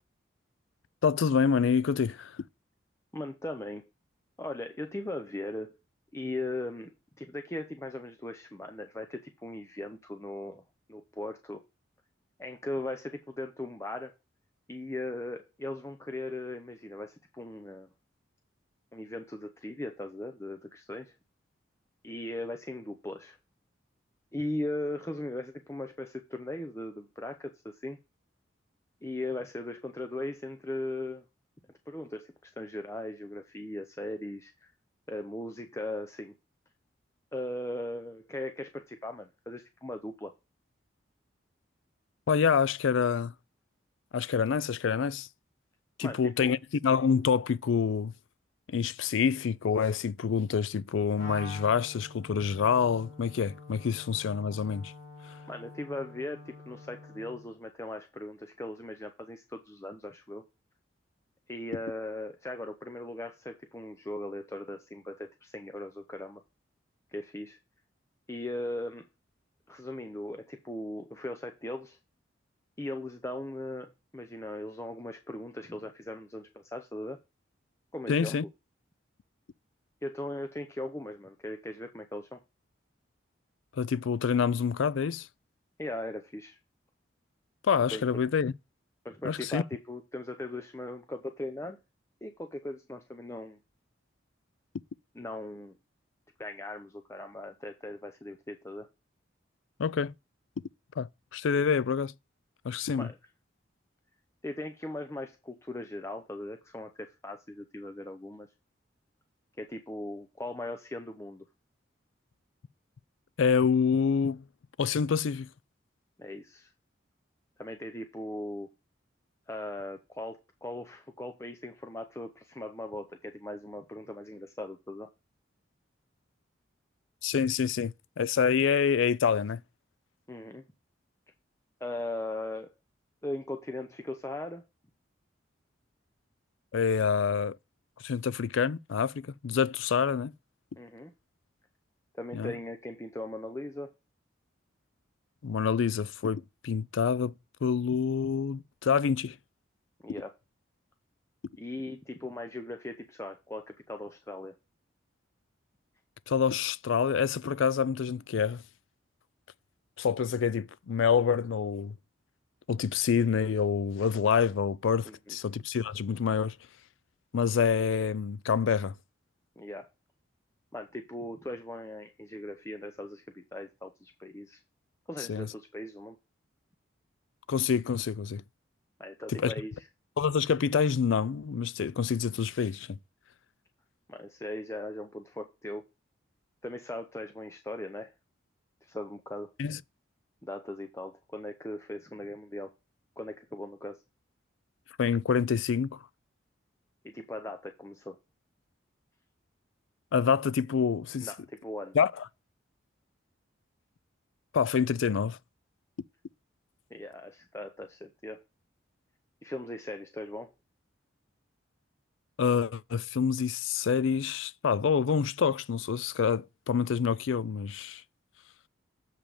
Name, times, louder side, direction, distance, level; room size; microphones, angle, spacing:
voice 1, 1.0-2.3 42.3-43.3 44.1-45.3 46.0-46.6 46.8-48.1 48.7-54.9 78.1-78.4 83.8-85.3 87.6-88.5 89.2-89.6 99.8-100.1 101.0-102.1 102.6-103.1 113.4-114.4 114.8-115.5 127.2-129.6 136.7-137.6 138.0-140.3 142.3-142.5 145.4-147.3 147.6-149.4 156.3-158.6 160.0-161.9 162.7-166.6 167.3-168.9 175.3-175.5 177.5-178.4 179.3-179.5 180.2-183.0 189.6-189.8 195.0-196.0 200.1-201.3 201.9-202.2 204.5-205.4 212.4-218.0, left 6 dB, 85° left, 0.4 m, -27 dB
voice 2, 3.1-3.9 4.4-5.8 6.1-10.6 10.9-11.6 12.4-14.1 14.7-17.9 18.9-21.1 22.0-23.4 24.3-28.0 29.0-31.2 31.9-34.7 35.1-36.3 37.3-40.3 46.0-46.5 55.5-60.4 61.5-66.4 67.1-67.6 68.3-69.1 69.7-72.0 72.8-77.2 77.9-78.4 80.0-82.4 85.8-86.6 87.9-88.0 89.0-91.8 92.2-93.6 95.1-95.8 96.4-98.9 103.0-103.2 104.4-108.5 109.6-111.4 116.2-116.7 117.6-118.7 119.5-125.1 130.3-130.6 131.8-132.7 133.2-134.6 140.8-141.1 142.2-143.9 150.0-150.3 151.6-154.5 165.1-165.4 169.6-169.9 170.7-174.6 175.1-176.2 179.0-179.8 184.1-185.8 186.6-188.1 188.8-189.5 190.4-192.7 193.2-194.0 197.0-198.2 201.2-202.0 206.9-208.4 209.4-210.5, left 1 dB, 15° left, 0.6 m, -39 dB
Wind instrument woodwind instrument, 51.2-57.5, left 3 dB, 45° left, 3.5 m, -47 dB
7.5 x 5.2 x 4.9 m
head